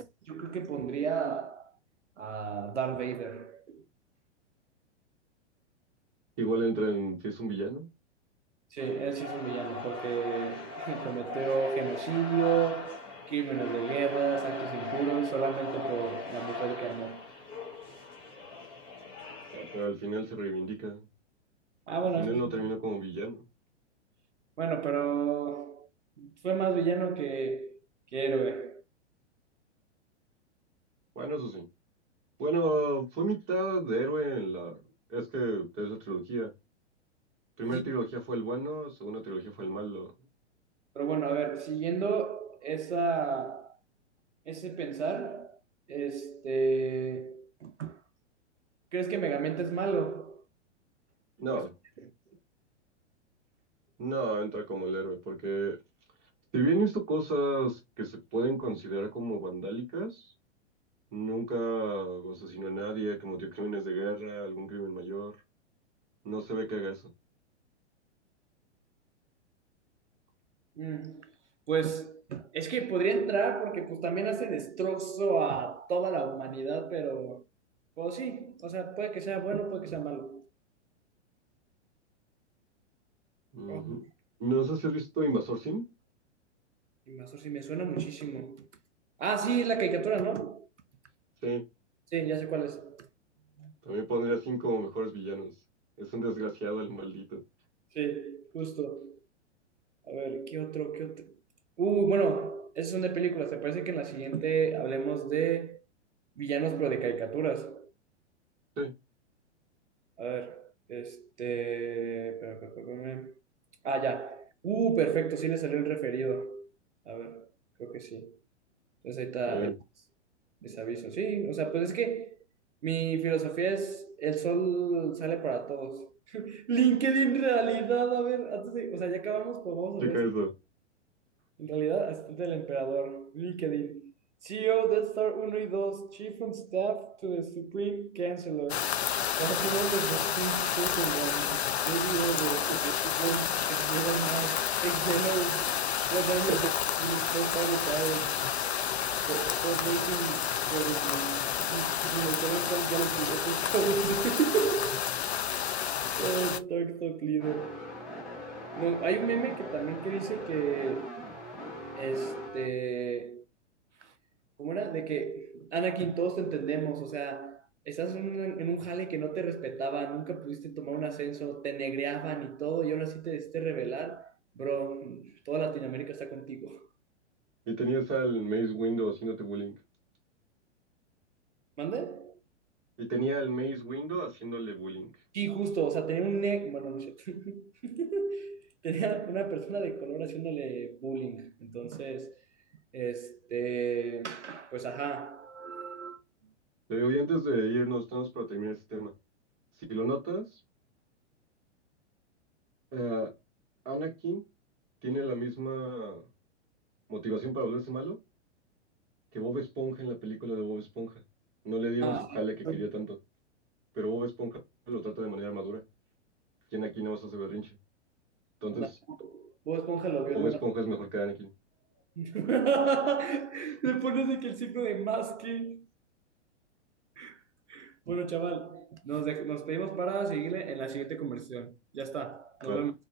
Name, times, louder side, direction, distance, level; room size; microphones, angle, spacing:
voice 1, 0.0-1.7 2.2-3.8 8.7-13.0 13.3-17.2 21.9-22.5 24.6-25.9 26.2-27.8 28.1-28.8 37.7-37.9 41.0-43.7 44.5-45.6 45.9-48.0 48.9-50.4 51.5-51.6 70.8-71.3 71.7-77.4 78.0-80.4 83.7-84.0 87.1-88.7 89.2-90.7 92.1-93.1 93.6-93.7 97.9-99.2 100.1-101.3 101.8-105.8 106.4-107.9 110.2-113.3 113.8-116.7 117.1-117.5 117.8-118.4 119.0-119.7 120.6-122.4 122.8-130.2 131.6-134.1 134.4-139.0 139.4-145.8 146.1-146.7 147.0-148.4 149.3-155.1 155.6-155.7 156.1-157.9 158.7-161.3 162.0-163.4 164.0-164.1 164.6-176.9 181.8-182.3 185.3-192.3 192.9-196.2 212.0-212.4 212.6-212.8 218.7-218.9 219.2-220.6 222.2-225.9 227.2-227.4 227.7-232.9, right 6 dB, 80° right, 0.5 m, -32 dB
voice 2, 6.4-7.9 19.5-21.1 22.2-23.4 31.1-31.6 32.4-34.8 35.1-36.5 37.6-40.1 51.4-51.7 54.0-55.8 56.5-60.3 61.1-65.3 66.2-67.0 83.5-84.0 84.4-85.8 91.4-91.6 93.8-95.5 96.0-97.4 108.8-108.9 119.5-119.7 130.0-130.5 146.5-146.6 177.7-179.7 183.0-185.1 196.9-199.1 199.9-200.4 202.9-203.3 203.8-204.4 205.0-206.2 207.1-208.2 209.3-211.1 211.6-213.1 213.9-214.5 214.9-215.8 216.7-217.7 218.6-219.0 220.3-221.5 232.7-232.8, right 2 dB, 25° right, 1.4 m, -32 dB
sound 1, 8.8-19.8, left 4 dB, 15° left, 1.3 m, -39 dB
Rainstorm and Thunder, 138.7-156.6, left 9 dB, 65° left, 0.5 m, -30 dB
sound 2, 157.4-162.7, equal, ahead, 0.3 m, -41 dB
4.1 x 2.3 x 2.3 m
figure-of-eight pair, 105°, 35 cm